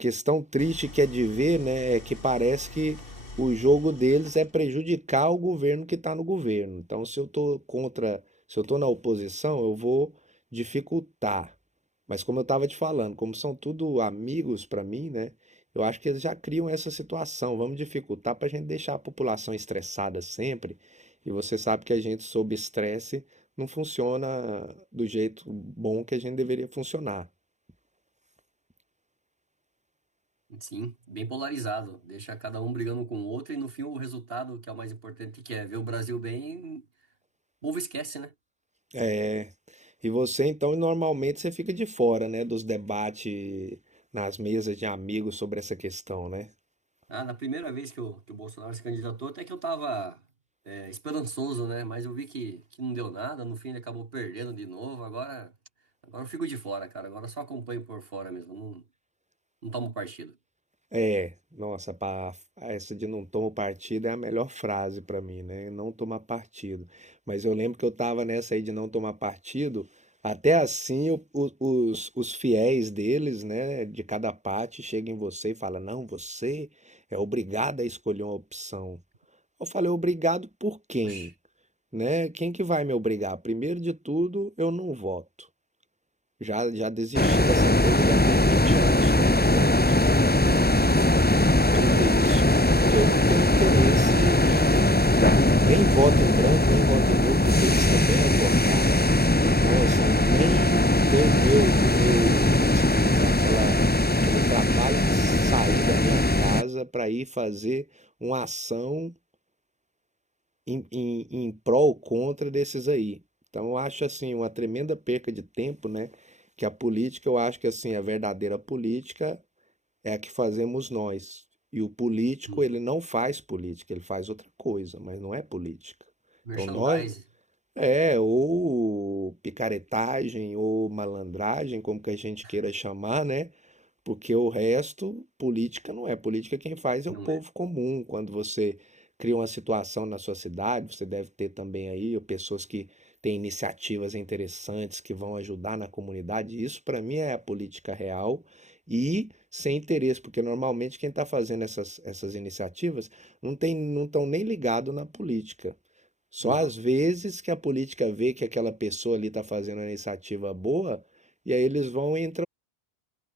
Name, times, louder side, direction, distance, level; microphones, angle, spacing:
voice 1, 0.0-3.0 3.4-8.2 8.5-10.1 10.5-11.5 12.1-15.3 15.7-23.2 23.6-27.3 38.9-39.5 40.0-43.8 44.1-46.5 60.9-69.9 70.2-79.0 79.6-81.3 81.9-85.2 86.4-89.7 91.7-95.1 95.6-98.9 99.4-103.8 104.2-107.8 108.2-109.1 110.7-113.2 113.5-116.1 116.6-119.4 120.0-121.4 121.7-125.9 126.5-127.1 127.8-133.5 134.1-138.8 139.2-142.9 143.2-155.7 156.3-161.0 161.5-162.5, right 1 dB, 5° right, 2.6 m, -28 dB
Idling, 0.6-4.8, left 2 dB, 60° left, 3.9 m, -43 dB
voice 2, 30.5-36.9 37.6-38.3 47.1-50.2 50.7-55.5 56.0-58.8 59.6-60.4 81.0-81.3 90.4-91.2 101.2-101.5 122.5-122.7 126.5-127.2 132.4-132.5 137.1-137.4 156.4-156.7, right 4 dB, 65° right, 2.0 m, -35 dB
sound 1, 87.1-106.6, left 1 dB, 10° left, 1.0 m, -20 dB
omnidirectional pair, 1.1 m